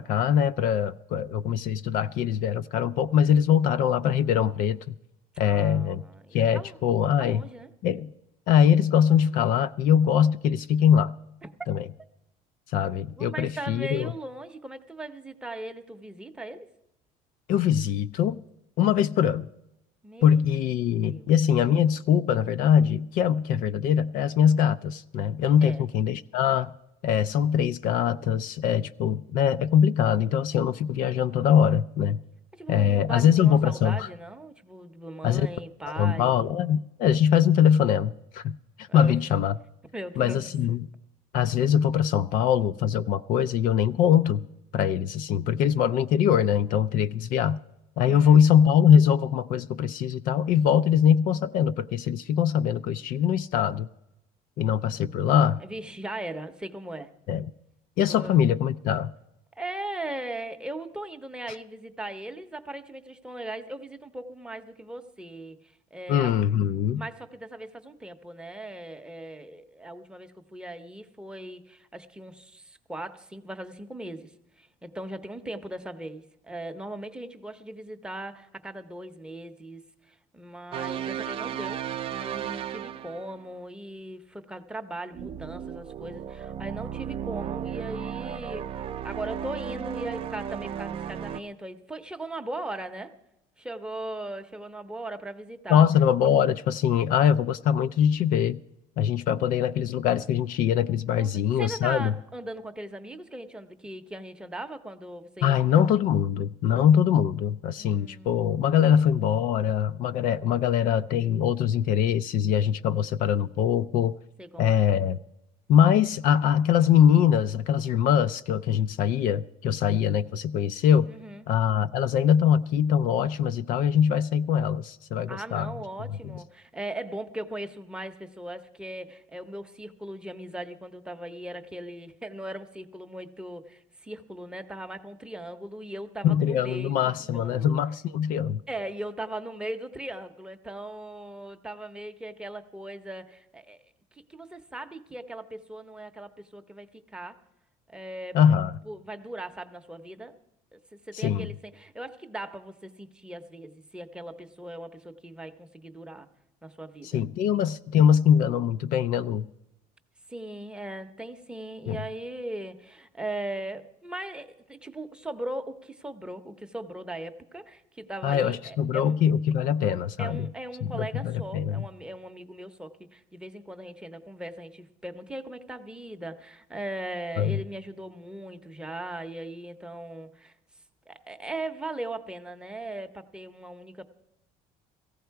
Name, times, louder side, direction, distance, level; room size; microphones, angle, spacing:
voice 1, 0.0-4.8 5.4-6.0 6.3-7.4 7.8-8.1 8.5-11.2 11.7-11.8 12.7-14.1 17.5-18.4 18.8-19.5 20.2-26.7 27.0-32.2 32.7-34.1 35.2-35.5 36.0-39.5 40.2-40.9 41.3-44.5 44.7-47.6 48.0-53.9 54.6-55.6 57.3-57.5 58.0-59.1 66.1-67.0 95.7-98.6 99.0-102.1 105.4-114.2 114.6-115.2 115.7-121.1 121.5-125.7 136.2-138.6 148.3-148.8 151.1-151.5 157.1-159.5 161.9-162.0 168.2-170.5 170.9-171.8 177.4-177.5, left 9 dB, 60° left, 0.4 m, -22 dB
voice 2, 5.4-6.8 7.2-7.7 11.4-11.5 13.2-16.7 20.0-20.4 20.8-21.3 25.6-25.8 32.5-36.4 38.9-39.3 39.9-40.4 48.1-48.4 55.6-57.1 58.1-58.4 59.6-66.4 66.9-81.8 82.1-88.7 89.0-93.1 93.6-95.8 101.1-101.3 101.6-105.9 107.8-108.5 114.4-114.9 121.1-121.5 125.3-137.7 138.7-143.8 144.1-147.4 147.9-148.4 148.8-150.3 150.7-156.3 156.6-157.2 160.3-169.2 170.2-180.5 181.1-184.0, right 1 dB, 5° right, 0.8 m, -39 dB
sound 1, 80.7-83.4 85.1-91.4, right 9 dB, 35° right, 0.5 m, -34 dB
17.0 x 15.0 x 4.6 m
cardioid pair, 155°, 16 cm